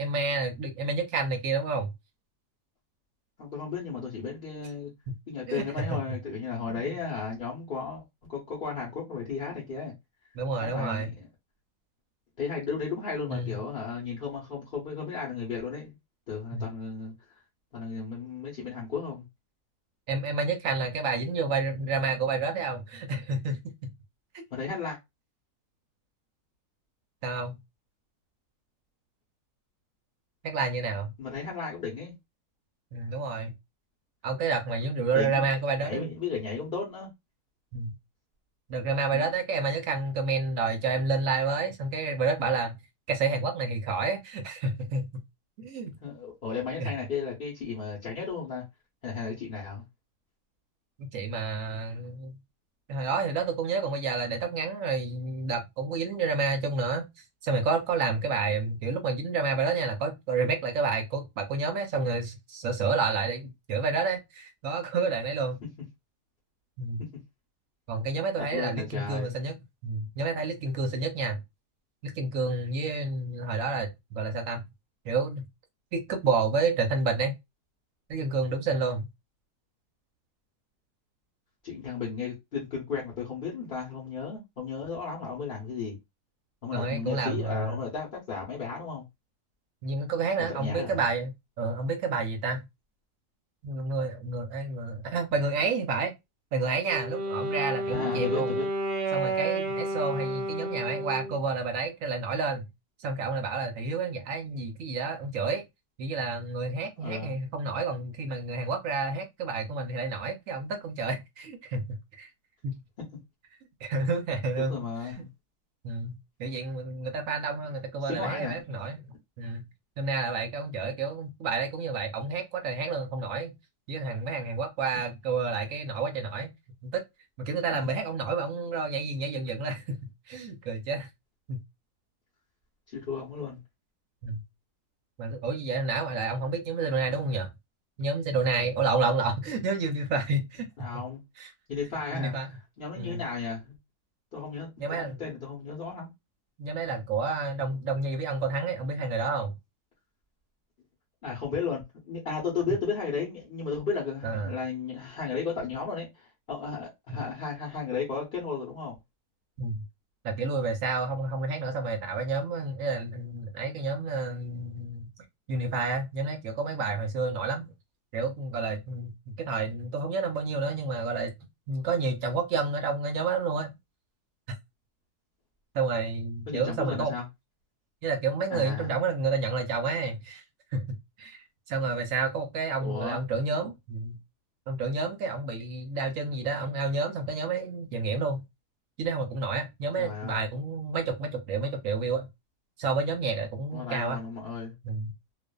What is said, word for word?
em e được em e nhất khanh này kia đúng không? Không, tôi không biết nhưng mà tôi chỉ biết cái, cái nhà tên cái mấy hồi tự nhiên là hồi đấy hả, nhóm có có có quan Hàn Quốc về thi hát này kia ấy. Đúng rồi, đúng Mà rồi. thấy hay đúng thấy đúng hay luôn mà Ừ. kiểu hả, nhìn không không không không biết ai là người Việt luôn đấy, tưởng là toàn toàn là người, mấy mấy chị bên Hàn Quốc không. em em e nhất khanh là cái bài dính vô vai drama của virus đấy không? Mà thấy hát live Sao không? Hát live như nào? mà thấy hát live cũng đỉnh ấy. Ừ, đúng rồi. Ông cái đợt mà giống được Đỉnh, drama của virus nhảy ấy. với cả nhảy cũng tốt nữa. Ừ. Được drama virus đấy, cái em ai nhớ khăn comment đòi cho em lên live với, xong cái virus bảo là ca sĩ Hàn Quốc này thì khỏi. Ủa em máy Khang này kia là cái chị mà trái nhất đúng không ta, hay là, hay là cái chị nào? Chị mà hồi đó thì đó tôi cũng nhớ, còn bây giờ là để tóc ngắn rồi. Đợt cũng có dính drama chung nữa, xong rồi có có làm cái bài kiểu lúc mà dính drama virus nha, là có, có remake lại cái bài của bài của nhóm ấy, xong rồi sửa sửa lại lại để chữa virus đấy. Đó, có cái đoạn đấy luôn. Ừ. Còn cái nhóm ấy tôi Thật thấy là luôn Lít là Kim Cương là trời. xinh nhất. Ừ. Nhóm ấy thấy Lít Kim Cương xinh nhất nha. Lít Kim Cương với hồi đó là gọi là sao ta, kiểu cái couple với Trịnh Thanh Bình ấy. Lít Kim Cương đúng xinh luôn. Trịnh Thăng Bình nghe tên quen quen mà tôi không biết người ta, không nhớ không nhớ rõ lắm là ông mới làm cái gì. Ông Ông là ấy cũng nhạc sĩ làm à, ông uh, là tác tác giả mấy bài hát đúng không? nhưng có cái hát Của nữa, soạn ông nhạc biết cái à? bài ờ, ông biết cái bài gì ta, người người người, ai- người à, bài người ấy thì phải. Bài người ấy nha, lúc ổng ra là kiểu muốn À tôi chìm biết tôi luôn. biết. Xong rồi cái Esso hay cái nhóm nhà máy qua cover lại bài đấy, cái lại nổi lên. Xong cái ông lại bảo là thị hiếu khán giả gì cái gì đó, ông chửi kiểu như là người hát hát Ờ. thì không nổi, còn khi mà người Hàn Quốc ra hát cái bài của mình thì lại nổi, cái ông tức ông chửi. Đúng này Đúng luôn. rồi mà. Ừ. Kiểu vậy người, người ta fan đông hơn, người ta cover Xính lại hát ngoại bài à. rất nổi. Ừ. Hôm nay là vậy, cái ông chửi kiểu cái bài đấy cũng như vậy, ông hát quá trời hát luôn không nổi. Với thằng mấy thằng Hàn Quốc qua cover lại cái nổi quá trời nổi. Ông tức, mà kiểu người ta làm bài hát ông nổi mà ông rồi nhảy gì nhảy dựng dựng lên. Cười chết. Chịu thua ông luôn. Ừ. Mà ủa gì vậy hồi nãy mà lại ông không biết nhóm Zero đúng không nhờ? Nhóm Zero Nine, ủa lộn lộn lộn. Nhóm Unify. À không, Unify á hả? Unify. Nhóm nó Ừ. như thế nào nhỉ? Tôi không nhớ, Nhóm tôi ấy, không tên thì tôi không nhớ rõ lắm. nhóm đấy là của Đông Đông Nhi với ông Tô Thắng ấy, ông biết hai người đó không? À không biết luôn. À tôi tôi biết tôi biết hai người đấy nhưng mà tôi không biết là À, là hai người đấy có tạo nhóm rồi đấy. Ờ, à, ừ. hai, hai, hai hai người đấy có kết hôn rồi đúng không? Ừ. Là kiểu lui về sau không không hát nữa, xong rồi tạo cái nhóm cái là, ấy cái nhóm uh, Unify á, nhóm đấy kiểu có mấy bài hồi xưa nổi lắm, kiểu gọi là cái thời tôi không nhớ năm bao nhiêu nữa, nhưng mà gọi là có nhiều chồng quốc dân ở trong cái nhóm đó luôn á. Xong rồi Có nhiều kiểu chồng xong quốc rồi dân có là một, sao? với là kiểu mấy người trong trọng À. đó người ta nhận là chồng ấy. Xong rồi về sau có một cái ông gọi là Ủa. ông trưởng nhóm. Ừ. Ông trưởng nhóm cái ông bị đau chân gì đó, ông ao nhóm, xong cái nhóm ấy chìm nghiễm luôn. Chứ nếu không là cũng nổi á, nhóm ấy Trời ơi. bài cũng mấy chục mấy chục triệu mấy chục triệu view á, so với nhóm nhạc là cũng Ngon này cao á. ngon ông ơi. Ừ.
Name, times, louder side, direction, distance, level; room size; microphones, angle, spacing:
voice 1, 0.0-1.9 5.1-5.2 5.5-6.0 6.7-7.0 10.4-11.1 13.3-13.6 16.5-16.6 20.1-23.6 27.2-27.6 30.4-31.1 32.9-33.5 34.2-36.1 37.7-38.0 38.7-42.8 43.1-45.2 45.6-45.9 46.8-46.9 51.0-52.4 52.9-57.1 57.4-65.6 66.8-67.0 67.9-69.5 69.8-71.4 72.0-74.6 75.1-75.4 75.9-77.4 78.1-79.1 86.7-87.8 89.8-92.7 93.6-96.2 96.5-98.5 99.1-102.7 103.0-105.6 106.0-112.3 112.6-112.7 113.8-114.8 115.8-119.0 119.4-119.7 120.0-123.5 123.9-126.5 126.8-127.0 127.4-131.1 131.5-131.6 134.2-134.4 135.2-137.5 138.0-140.7 141.4-141.5 142.1-142.5 143.0-143.2 144.8-145.2 146.6-149.5 154.2-154.5 157.1-157.2 159.6-159.8 160.2-165.1 165.5-167.7 168.1-171.3 171.7-173.7 175.7-177.1 178.0-180.4 180.7-181.4 181.7-184.2 184.7-188.4 189.0-192.3 192.8-194.2 194.8-195.1, right 4 dB, 70° right, 0.8 m, -30 dB
voice 2, 3.4-4.9 5.3-8.0 8.3-9.9 10.6-11.3 12.4-16.0 16.3-17.1 17.7-19.3 24.5-25.0 31.2-32.1 35.1-35.5 35.8-37.1 39.1-39.3 46.0-48.6 49.0-49.8 67.1-67.2 68.4-69.4 81.6-86.0 86.6-89.0 90.5-91.0 97.9-98.7 107.0-107.4 114.6-115.3 118.1-118.6 132.9-133.6 140.8-141.2 141.7-143.7 144.3-146.1 151.2-159.0 176.5-177.3 178.5-179.0 182.8-183.2 190.0-190.5 193.7-194.8, left 5 dB, 45° left, 0.8 m, -34 dB
Wind instrument woodwind instrument, 96.9-101.4, right 2 dB, 85° right, 0.4 m, -31 dB
2.4 x 2.4 x 2.2 m
omnidirectional pair, 1.7 m